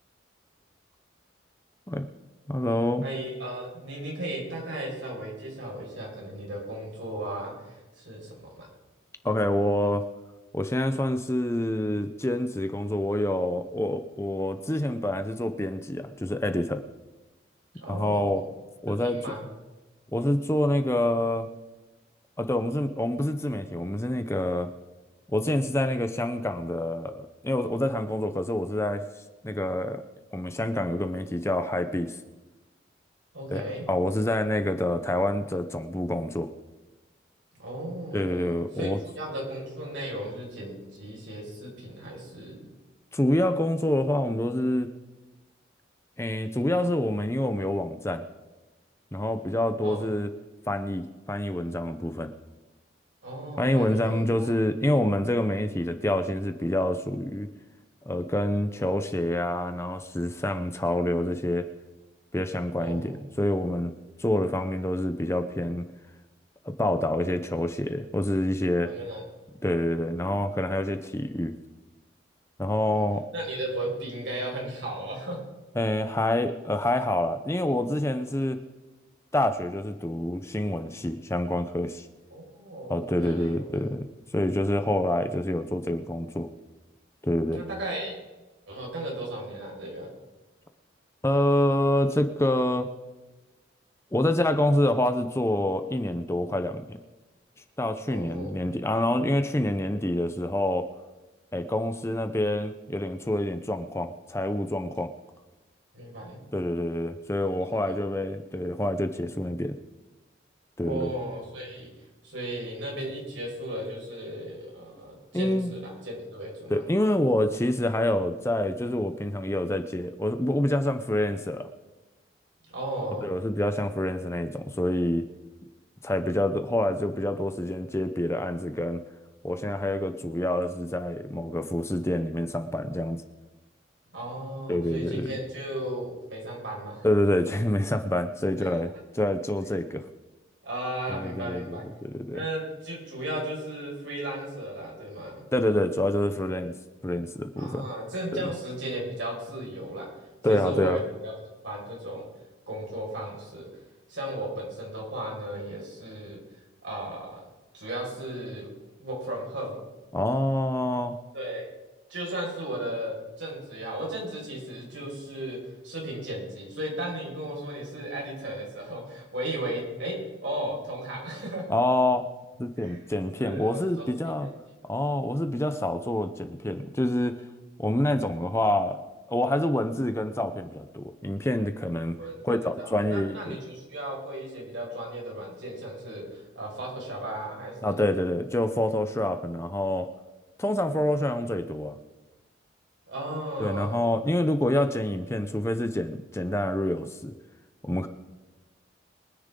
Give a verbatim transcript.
喂，Hello，OK，我我现在算是兼职工作，我有我我之前本来是做编辑啊，就是 editor，然后我在做，很忙吗？我是做那个啊，对，我们是，我们不是自媒体，我们是那个，我之前是在那个香港的，因为我我在台湾工作，可是我是在那个我们香港有个媒体叫 HiBees，对，OK，哦，我是在那个的台湾的总部工作，对对哦，对，我所以主要的工作内容是剪辑一些视频，还是主要工作的话，我们都是，诶，主要是我们因为我们有网站，然后比较多哦是翻译翻译文章的部分。哦，翻译文章就是因为我们这个媒体的调性是比较属于呃跟球鞋啊，然后时尚潮流这些比较相关一点，哦所以我们做的方面都是比较偏呃报道一些球鞋或是一些哦，对对对，然后可能还有一些体育，然后那你的文笔应该要很好啊。诶，还呃还好啦，因为我之前是大学就是读新闻系相关科系，哦，哦，对对对对对，对所以就是后来就是有做这个工作，对对对，那大概呃干了多少年啊？这个呃，这个我在这家公司的话是做一年多，快两年，到去年年哦底啊，然后因为去年年底的时候，哎，公司那边有点出了一点状况，财务状况，明白。对对对对，所以我后来就被，对，后来就结束那边，对对对，哦，所以所以那边一结束了，就是呃兼职因啦，兼职为主对，嘛。因为我其实还有在，就是我平常也有在接，我我比较像 freelancer 啊，哦，对，哦，我是比较像 freelancer 那一种，所以才比较多，后来就比较多时间接别的案子，跟我现在还有一个主要的是在某个服饰店里面上班这样子。对哦，所以对对对今天就没上班吗？对对对，今天没上班，所以就来就来做这个。啊，对明白明白。对对对对对对那就主要就是 freelancer 啦，对吗？对对对，主要就是 freelance freelance 的部分。啊，这这样对时间也比较自由啦。其对啊对啊，实我也比较喜欢这种工作方式。像我本身的话呢，也是啊、主要是 work from home。哦对，就算是我的正职呀，我正职其实就是视频剪辑，所以当你跟我说你是 editor 的时候，我以为，诶，哦，同行，哦，是剪剪片，我是比是做视频较剪辑。哦，我是比较少做剪片，就是我们那种的话，我还是文字跟照片比较多，影片的可能文字会找跟照片，专业一点。那那你就需要会一些比较专业的软件，像是呃 Photoshop 啊，还啊，对对是对，就 Photoshop，然后通常 Photoshop 用最多啊。对，然哦后因为如果要剪影片，除非是剪简单的 reels，我们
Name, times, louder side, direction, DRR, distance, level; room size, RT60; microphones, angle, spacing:
voice 1, 2.5-3.0 9.2-10.0 10.5-16.8 17.9-18.4 18.8-19.3 20.1-21.5 22.4-24.7 25.3-29.0 29.4-30.0 30.3-32.2 33.5-33.6 33.9-36.5 38.1-39.0 43.1-44.9 46.2-48.2 49.1-50.3 50.7-52.3 53.6-57.5 58.1-61.7 62.3-63.9 64.2-65.9 66.6-68.9 69.6-71.6 72.6-73.3 75.8-78.6 79.3-82.1 82.9-84.1 84.3-86.5 87.2-87.6 91.2-92.9 94.1-97.0 97.8-100.9 101.5-105.1 106.5-109.8 110.8-111.1 115.3-115.7 116.7-121.7 123.2-125.3 126.0-129.0 129.4-133.2 134.7-135.3 137.0-138.9 139.1-140.0 141.1-142.4 145.5-146.7 147.0-147.9 148.3-148.4 150.4-151.0 160.1-161.2 171.7-172.3 172.6-174.5 174.9-177.4 177.8-179.0 179.3-182.2 182.4-183.6 187.8-190.1 190.6-192.0 193.6-197.3 197.8-198.1, left 1 dB, 15° left, 9 dB, 0.7 m, -27 dB
voice 2, 3.0-8.7 17.7-18.4 18.9-19.4 33.3-33.9 37.6-38.5 38.8-42.7 49.8-50.1 53.2-54.5 62.7-63.2 68.8-69.2 72.9-73.0 73.3-75.4 82.3-83.6 87.5-88.2 88.7-90.1 98.1-98.5 105.9-106.4 107.9-108.0 110.8-111.9 112.2-116.8 122.7-123.3 134.1-137.1 138.6-138.7 140.6-141.8 142.3-145.4 147.6-150.1 150.4-151.4 151.6-152.3 152.7-153.7 154.1-156.4 156.8-157.4 157.7-158.7 159.0-159.8 161.3-161.7 162.1-170.2 170.4-171.7 172.8-173.0 173.4-174.5 182.1-188.0 193.1-194.1, right 1 dB, 80° right, -2 dB, 5.5 m, -35 dB
23.5 x 10.0 x 3.8 m, 1.1 s
head